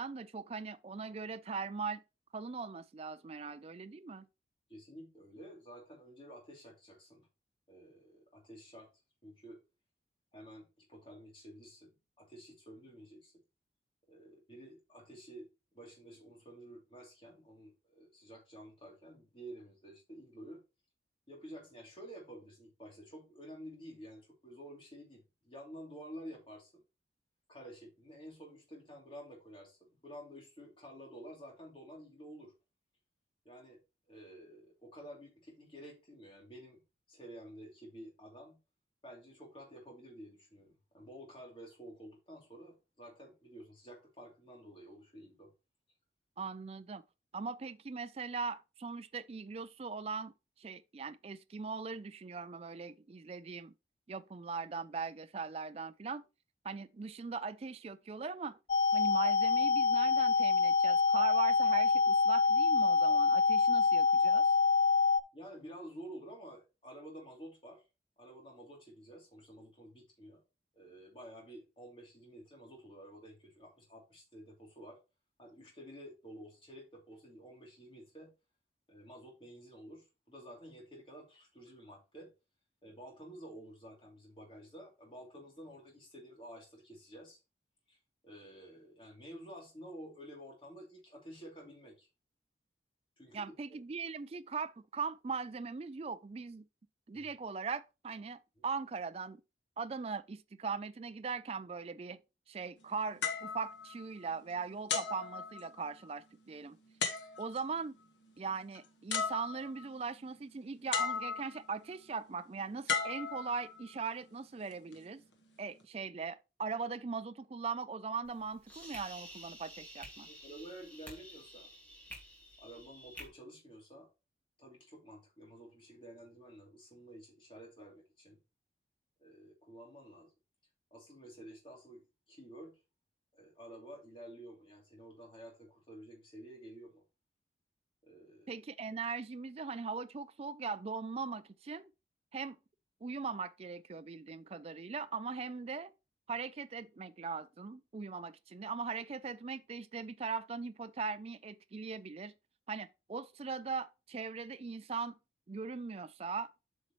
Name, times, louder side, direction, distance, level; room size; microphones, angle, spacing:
voice 1, 0.0-2.0 2.3-4.3 46.4-47.0 47.3-50.3 50.6-53.7 54.1-56.2 56.6-58.6 58.9-64.5 93.3-96.7 97.1-99.4 99.8-102.2 102.5-106.8 107.4-108.0 108.4-115.2 115.6-120.3 138.5-141.9 142.3-142.6 143.0-145.9 146.3-152.3 152.7-155.1 155.5-156.5, right 5 dB, 35° right, 0.3 m, -40 dB
voice 2, 4.7-7.3 7.7-8.9 9.2-9.6 10.3-13.3 14.1-15.5 15.7-20.6 21.3-26.8 27.5-32.5 33.4-33.8 34.1-36.8 37.1-38.6 39.0-45.5 65.3-67.8 68.2-70.4 70.7-75.0 75.4-78.3 78.9-82.3 82.8-87.4 87.9-88.0 88.2-92.1 93.2-93.8 97.1-97.3 98.6-98.7 120.3-121.7 122.6-124.1 124.6-128.4 129.2-130.3 130.9-132.8 133.3-137.0 138.0-138.6, right 1 dB, 30° left, 2.9 m, -51 dB
sound 1, 58.7-65.2, left 4 dB, 50° left, 0.3 m, -26 dB
sound 2, 103.2-104.4 104.9-106.1 107.0-107.7 108.7-108.8 109.1-109.9 110.9-111.7 112.9-114.0 114.7-115.0, left 6 dB, 90° left, 1.4 m, -36 dB
sound 3, 118.2-123.3, equal, 10° left, 1.9 m, -51 dB
8.2 x 5.4 x 3.0 m
head